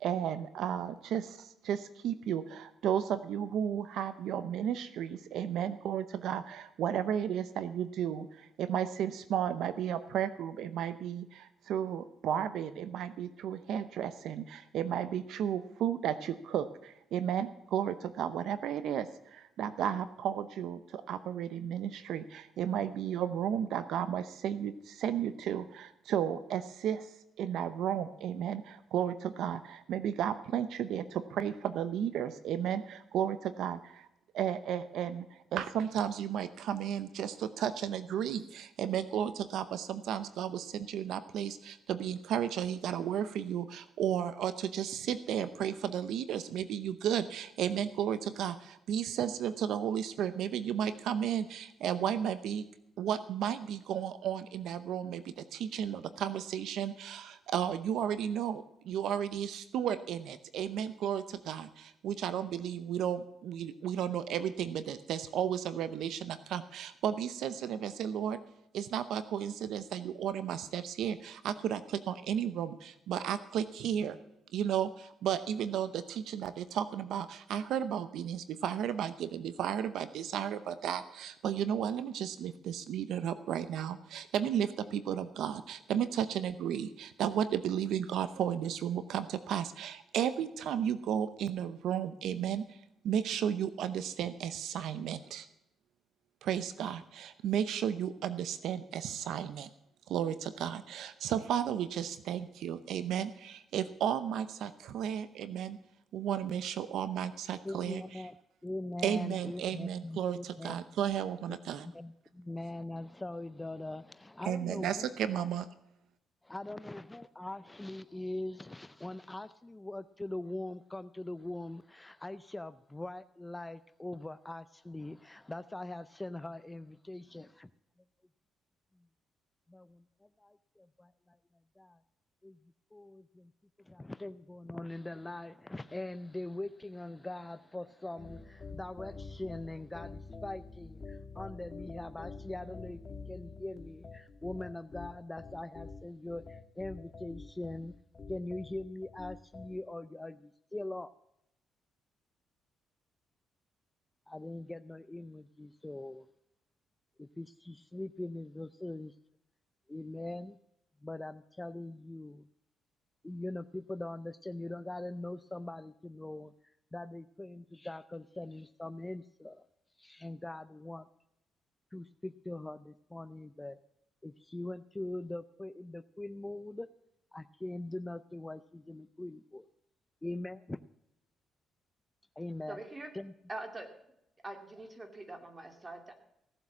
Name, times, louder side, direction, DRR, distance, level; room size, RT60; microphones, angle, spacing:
voice 1, 0.0-34.1 34.3-52.7 53.0-68.4 68.7-74.2 74.5-92.8 93.0-95.5 96.4-99.7 100.1-105.8 106.1-108.0 109.0-111.9 114.4-115.6, right 9 dB, 80° right, 13 dB, 0.8 m, -34 dB
voice 2, 107.6-108.3 108.6-110.8 111.5-111.6 111.9-115.1 116.4-127.7 129.7-130.0 130.4-131.4 131.8-132.0 132.4-132.6 132.9-133.5 133.8-143.0 143.3-148.0 148.3-151.1 154.3-156.3 157.2-159.1 159.9-160.6 161.0-162.5 163.2-166.5 166.9-169.7 170.0-171.1 171.9-173.8 174.2-176.9 177.3-179.7 180.2-180.8 182.4-182.8 183.1-183.3, left 2 dB, 15° left, 14 dB, 0.5 m, -42 dB
sound 1, 138.2-149.8, left 4 dB, 35° left, 1.5 m, -47 dB
voice 3, 182.7-183.1 183.5-183.9 184.4-186.1, right 2 dB, 25° right, 5 dB, 2.4 m, -43 dB
17.0 x 7.9 x 7.3 m, 0.81 s
cardioid pair, 90°, 0 cm